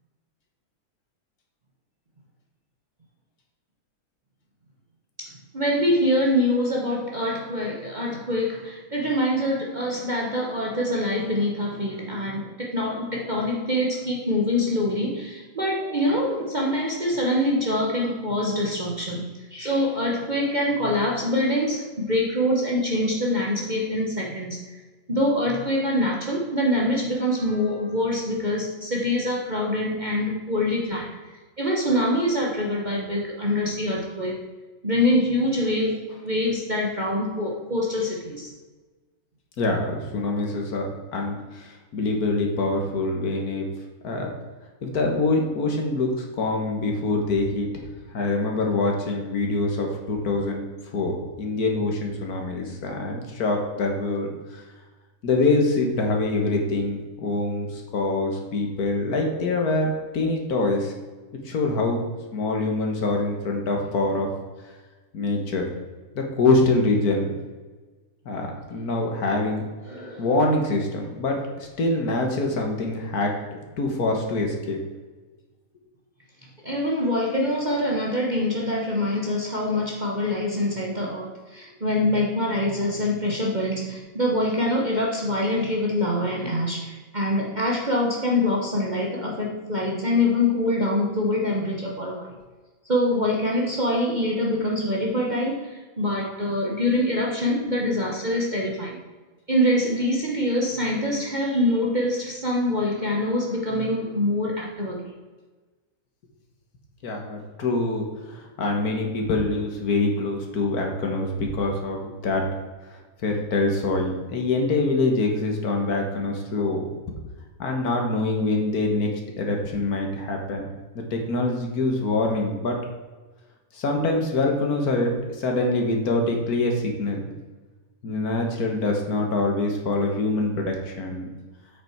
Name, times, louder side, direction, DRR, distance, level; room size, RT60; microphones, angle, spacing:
voice 1, 5.5-24.6 25.1-34.4 34.8-38.5 69.8-70.3 76.6-92.3 92.8-99.0 99.5-105.1, left 1 dB, 30° right, -3 dB, 1.4 m, -25 dB
voice 2, 39.6-43.7 44.0-44.3 44.8-50.6 50.9-54.6 55.2-60.9 61.5-62.0 62.3-64.3 65.1-65.7 66.2-67.3 68.3-69.7 70.2-74.8 107.0-112.5 113.2-116.8 117.6-119.1 119.4-120.6 120.9-122.8 123.7-127.2 128.0-131.3, left 2 dB, 85° left, 2 dB, 1.9 m, -25 dB
8.3 x 7.0 x 4.6 m, 1.3 s
omnidirectional pair, 1.6 m